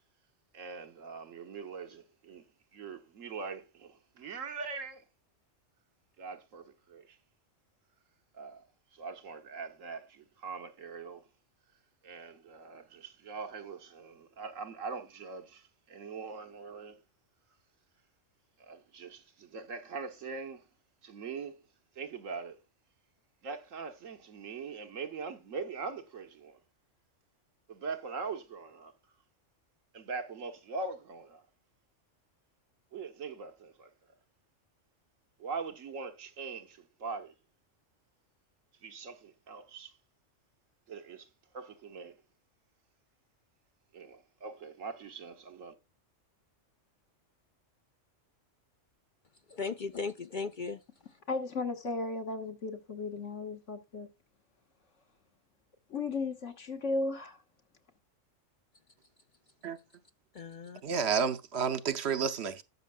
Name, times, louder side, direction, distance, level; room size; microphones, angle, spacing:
voice 1, 0.5-2.4 2.7-5.0 6.2-7.2 8.3-8.7 8.9-11.2 12.0-17.0 18.6-20.6 21.0-21.6 21.9-22.6 23.4-26.6 27.7-28.9 29.9-31.4 32.9-33.9 35.4-37.3 38.8-40.0 40.9-41.3 41.5-42.2 43.9-45.7, right 4 dB, 80° right, 1.6 m, -42 dB
voice 2, 49.5-51.2 60.3-60.8, left 4 dB, 50° left, 0.7 m, -38 dB
voice 3, 51.3-54.1 55.9-57.4, left 3 dB, 70° left, 1.8 m, -35 dB
voice 4, 60.8-62.6, right 6 dB, 60° right, 1.0 m, -30 dB
19.0 x 6.4 x 2.3 m
omnidirectional pair, 1.3 m